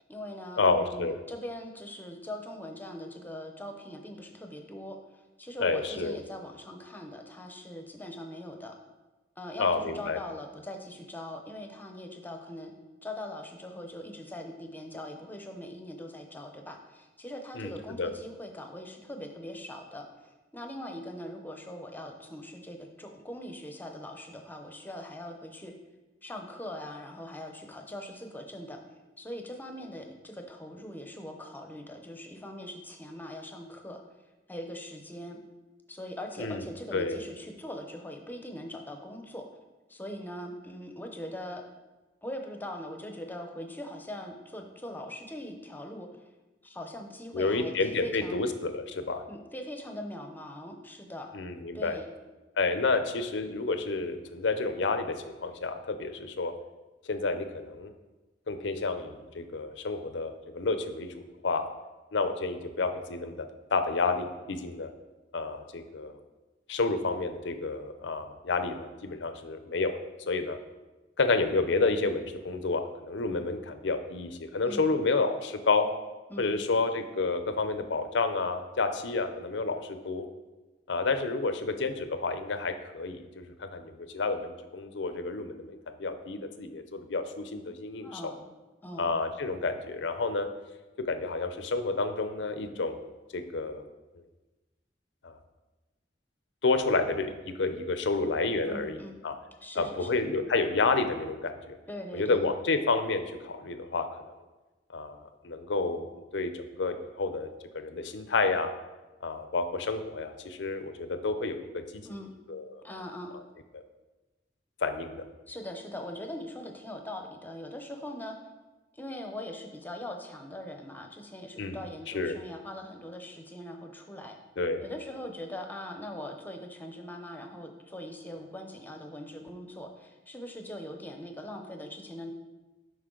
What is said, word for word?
因为呢，哦，是。这边就是教中文这样的这个招聘啊，并不是特别多。其实我哎，之前也是。在网上看的，它是基本上没有的。呃，要么就哦，是明白。招到了，不再继续招，因为他你也知道，可能招到老师之后就一直在那边教，也不会说每一年都在招，对吧？其实他这嗯，个工作是的。机会岗位是特别特别少的。那另外一个呢，如果说我要从事这个中公立学校的老师的话，我需要还要回去上课呀、然后还要去考教师资格证的，所以这方面的这个投入也是我考虑的，就是一方面是钱嘛，要上课，还有一个时间。所以而且而且嗯，这个你即使对。去做了之后，也不一定能找到工作。所以呢，嗯，我觉得我也不知道呢，我就觉得回去好像做做老师这一条路，好像机会有一还挺点点被堵非常死了，是吧？嗯，非非常的渺茫，是的，嗯，明白。对。哎，那其实如果是存在这种压力的情况下，特别是说现在你可能更偏向以这个生活的这个乐趣为主的话，那我建议就不要给自己那么大的大的压力。毕竟呢，啊，这个收入方面的这个啊压力呢，基本上是没有。所以呢，看看有没有别的一些稳定工作啊，可能入门门槛比较低一些，可能收入没有老师高，或者是嗯。说这个各方面的保障啊、假期啊，可能没有老师多。啊，但是如果是个兼职的话，应该还可以，就是看看有没有其他的文职工作，这个入门的门槛比较低的，自己也做的比较舒心、得心应手，哦，哦。啊，这种感觉。然后呢，就感觉好像是生活当中呢一种这个，嗯，啊，多出来的这一个一个收入来源而已嗯嗯，啊，是啊，不会是是。有太有压力的那种感觉。对我觉得往对对。这方面去考虑的话，可能，啊，能够对整个以后的这个人的心态呀，啊，包括生活呀，其实我觉得都会有一个积极的一个，嗯，嗯啊，嗯。这个反应的。是的是的，我觉得你说的挺有道理的。有的时候呢，因为我也是比较要强的人嘛，之前也是读到嗯，研究生呀，是。花了很多的时间，然后出来。有的对。时候觉得，啊，那我做一个全职妈妈，然后做一些无关紧要的文职工作，是不是就有点那个浪费了之前的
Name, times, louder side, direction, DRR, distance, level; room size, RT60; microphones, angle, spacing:
voice 1, 0.0-8.8 9.4-12.7 13.0-25.7 26.2-28.8 29.2-34.0 34.5-35.4 35.9-39.4 39.9-41.6 42.2-46.3 46.6-48.4 49.3-51.3 51.7-52.1 74.6-74.9 76.3-76.6 88.0-88.4 88.8-89.1 98.7-99.1 99.6-100.1 101.9-102.4 112.0-112.3 112.8-113.3 115.5-118.4 118.9-124.4 124.8-132.3, left 1 dB, 10° left, 4 dB, 0.7 m, -41 dB
voice 2, 0.6-1.2 5.6-6.2 9.6-10.2 17.5-17.7 18.0-18.1 36.4-36.6 36.9-37.2 47.3-49.2 51.3-52.0 52.6-56.5 57.0-57.9 58.5-61.1 61.4-61.7 62.1-64.9 65.3-66.2 66.7-70.0 70.3-70.6 71.2-75.9 76.4-80.3 80.9-88.3 89.0-90.5 91.1-93.1 93.3-93.9 95.2-95.4 96.6-99.4 99.7-101.8 102.1-104.4 104.9-106.1 106.3-108.7 109.2-112.0 112.5-112.8 113.7-113.8 114.8-115.2 121.6-121.8 122.1-122.4 124.6-124.8, left 3 dB, 85° left, 9 dB, 0.6 m, -30 dB
7.8 x 5.4 x 3.8 m, 1.2 s
head